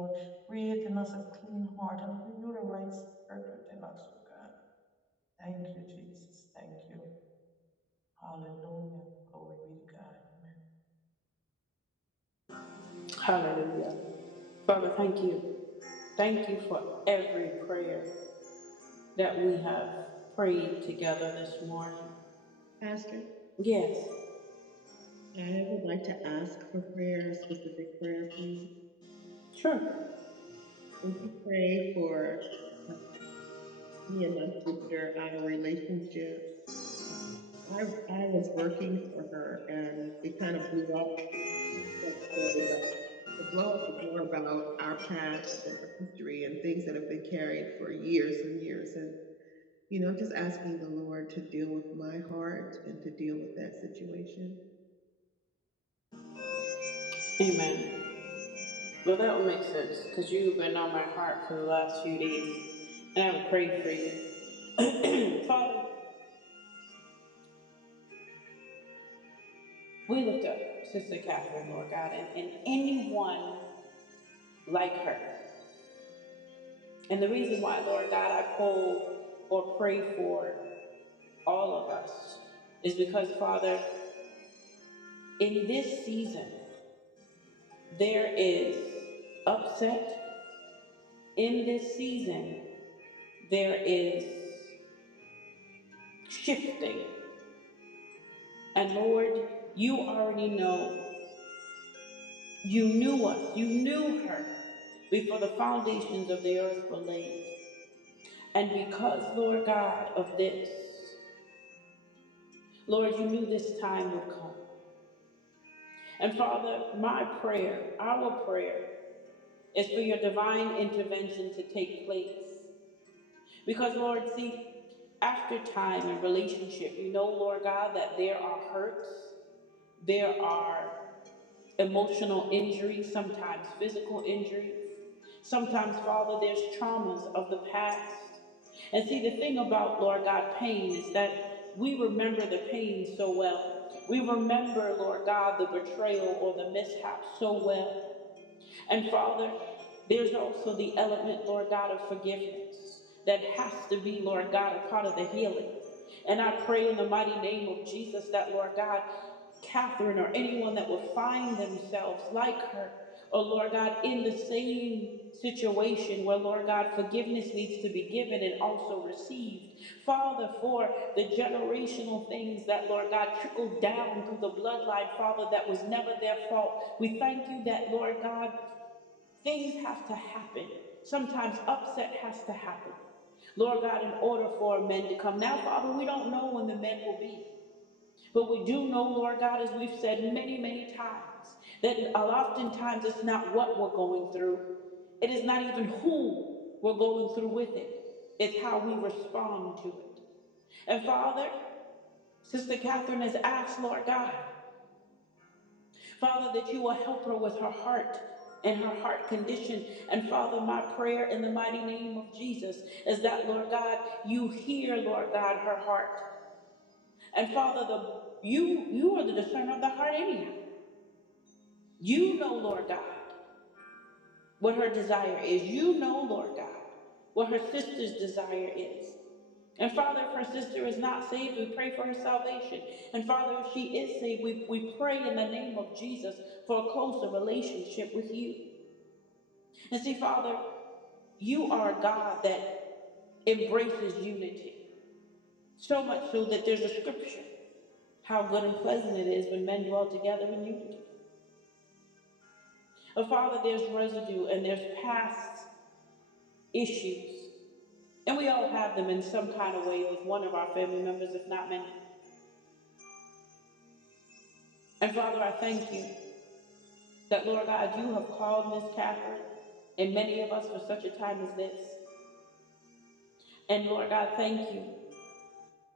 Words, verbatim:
Create in us a clean heart and renew the right spirit within us, oh God. Thank you, Jesus. Thank you. Hallelujah. Glory be to God. Amen. Hallelujah. Father, thank you. Thank you for every prayer that we have prayed together this morning. Pastor? Yes. I would like to ask for prayer, a specific prayer, please. Sure. Would you pray for me and my sister, our relationship? I I was working for her and it kind of blew up. Story, but the blow up was more about our past and our history and things that have been carried for years and years. And, you know, I'm just asking the Lord to deal with my heart and to deal with that situation. Amen. Well, that would make sense because you've been on my heart for the last few days, and I would pray for you. Father, we lift up Sister Catherine, Lord God, and, and anyone like her. And the reason why, Lord God, I pull or pray for all of us is because, Father, in this season, there is upset. In this season, there is shifting. And Lord, you already know. You knew us. You knew her before the foundations of the earth were laid. And because, Lord God, of this, Lord, you knew this time would come. And Father, my prayer, our prayer, is for your divine intervention to take place. Because, Lord, see, after time and relationship, you know, Lord God, that there are hurts, there are emotional injuries, sometimes physical injuries. Sometimes, Father, there's traumas of the past. And see, the thing about, Lord God, pain is that we remember the pain so well. We remember, Lord God, the betrayal or the mishap so well. And Father, there's also the element, Lord God, of forgiveness that has to be, Lord God, a part of the healing. And I pray in the mighty name of Jesus that, Lord God, Catherine or anyone that will find themselves like her, or Lord God, in the same situation where, Lord God, forgiveness needs to be given and also received. Father, for the generational things that, Lord God, trickled down through the bloodline, Father, that was never their fault. We thank you that, Lord God, things have to happen. Sometimes upset has to happen, Lord God, in order for men to come. Now, Father, we don't know when the men will be. But we do know, Lord God, as we've said many, many times, that oftentimes it's not what we're going through. It is not even who we're going through with it. It's how we respond to it. And Father, Sister Catherine has asked, Lord God, Father, that you will help her with her heart and her heart condition. And Father, my prayer in the mighty name of Jesus is that, Lord God, you hear, Lord God, her heart. And Father, the you you are the discerner of the heart anyhow. You know, Lord God, what her desire is. You know, Lord God, what her sister's desire is. And Father, if her sister is not saved, we pray for her salvation. And Father, if she is saved, we, we pray in the name of Jesus for a closer relationship with you. And see, Father, you are a God that embraces unity. So much so that there's a scripture, how good and pleasant it is when men dwell together in unity. But Father, there's residue and there's past issues. And we all have them in some kind of way with one of our family members, if not many. And Father, I thank you that, Lord God, you have called Miss Catherine and many of us for such a time as this. And Lord God, thank you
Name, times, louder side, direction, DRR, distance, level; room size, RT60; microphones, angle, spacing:
voice 1, 0.0-3.0 3.3-3.4 3.7-3.9 4.3-4.5 5.4-7.1 8.2-9.1 9.3-10.6, equal, 5° left, 0 dB, 4.4 m, -41 dB
voice 2, 12.5-15.4 15.8-20.0 20.3-22.1 23.6-25.4 28.3-28.4 29.0-31.3 32.7-34.2 36.7-37.8 40.4-40.5 41.3-42.9 43.3-43.7 45.4-45.8 56.1-66.1 66.4-67.5 67.8-80.9 81.4-86.8 87.6-107.9 108.2-111.8 112.5-114.8 115.6-118.8 119.7-122.4 123.5-124.6 125.2-129.3 130.0-130.9 131.3-134.8 135.2-138.3 138.7-143.6 143.9-147.9 148.4-153.0 153.2-155.7 156.1-159.3 159.5-162.9 163.2-165.1 165.4-178.5 179.4-180.7 181.1-182.7 183.4-187.4 188.3-191.2 191.6-194.6 195.2-196.4 196.8-197.8 198.4-200.0 200.7-201.5 202.4-204.4 206.0-208.0 208.4-216.1 217.2-218.1 218.4-220.5 222.0-223.4 223.8-224.1 224.6-226.8 227.4-229.0 229.8-238.6 239.7-240.7 241.4-242.6 243.5-244.5 245.8-247.4 248.2-250.9 253.0-255.3 255.6-255.7 256.7-257.5 258.3-261.9 263.0-263.3 264.3-264.4 265.0-266.2 267.1-269.4 270.0-271.7 272.1-272.2 273.5-275.7, equal, 20° left, 1 dB, 2.0 m, -32 dB
voice 3, 22.8-23.2 25.3-28.7 31.0-31.2 31.4-32.4 32.9-33.0 34.1-36.4 37.1-37.2 37.6-41.1 42.0-42.8 43.4-49.1 49.9-54.6, right 1 dB, 50° right, 4 dB, 1.5 m, -35 dB
24.0 x 20.5 x 6.2 m, 1.5 s
head